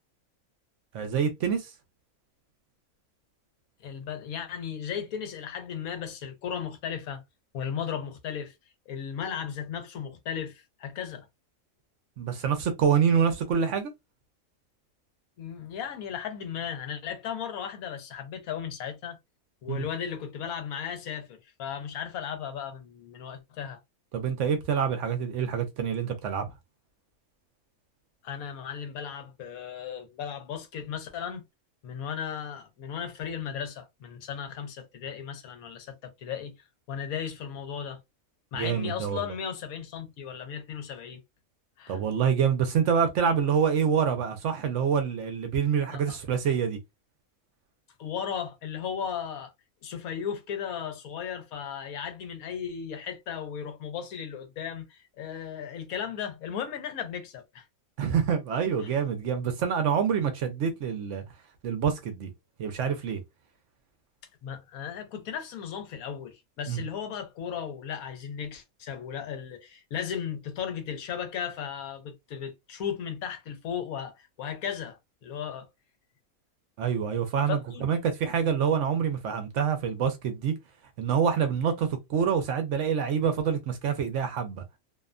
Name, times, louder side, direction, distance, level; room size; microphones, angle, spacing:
voice 1, 0.9-1.7 12.2-13.9 19.7-19.8 24.1-26.4 38.5-39.2 41.9-46.8 58.0-61.2 61.6-62.3 62.6-63.2 66.7-66.8 76.8-80.5 81.0-84.6, right 7 dB, 65° right, 0.9 m, -26 dB
voice 2, 3.8-7.2 7.5-8.5 8.9-11.3 15.4-19.2 19.6-23.8 28.2-31.4 31.8-36.5 36.9-38.0 38.5-41.2 41.8-42.0 45.9-46.2 48.0-49.5 49.8-57.7 58.8-58.9 64.4-75.7 77.5-78.0, left 8 dB, 80° left, 1.2 m, -36 dB
2.8 x 2.1 x 2.4 m
omnidirectional pair, 1.5 m